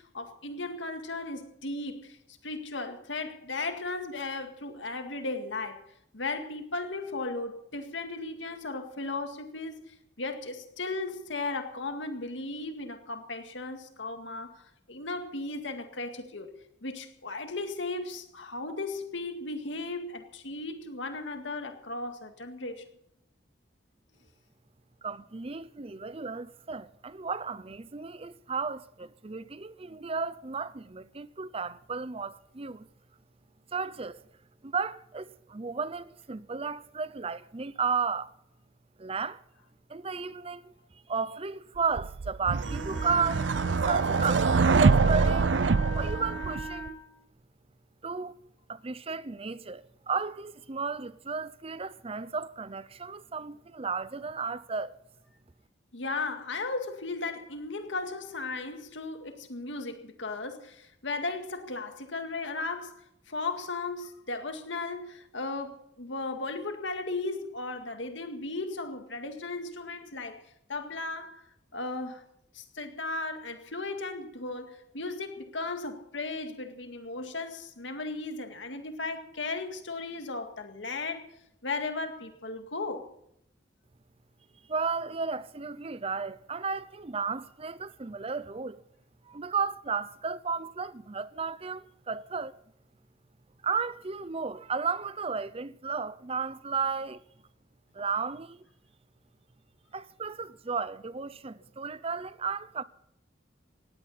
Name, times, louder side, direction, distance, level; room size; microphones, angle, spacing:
voice 1, 0.0-5.8 6.1-22.8 55.9-70.4 70.7-71.4 71.7-72.3 72.5-81.3 81.6-83.1 96.9-97.1, left 3 dB, 75° left, 2.0 m, -36 dB
voice 2, 25.0-32.9 33.7-34.2 34.6-38.3 39.0-39.4 39.9-40.7 41.1-43.5 43.9-45.6 45.9-47.0 48.0-48.3 48.7-55.0 84.7-88.8 89.3-92.5 93.6-97.2 97.9-98.6 99.9-102.8, right 5 dB, 30° right, 0.6 m, -34 dB
sound 1, 42.0-46.9, right 4 dB, 70° right, 0.5 m, -25 dB
Wind instrument woodwind instrument, 42.7-47.0, equal, 15° left, 2.9 m, -40 dB
19.0 x 16.0 x 4.3 m
head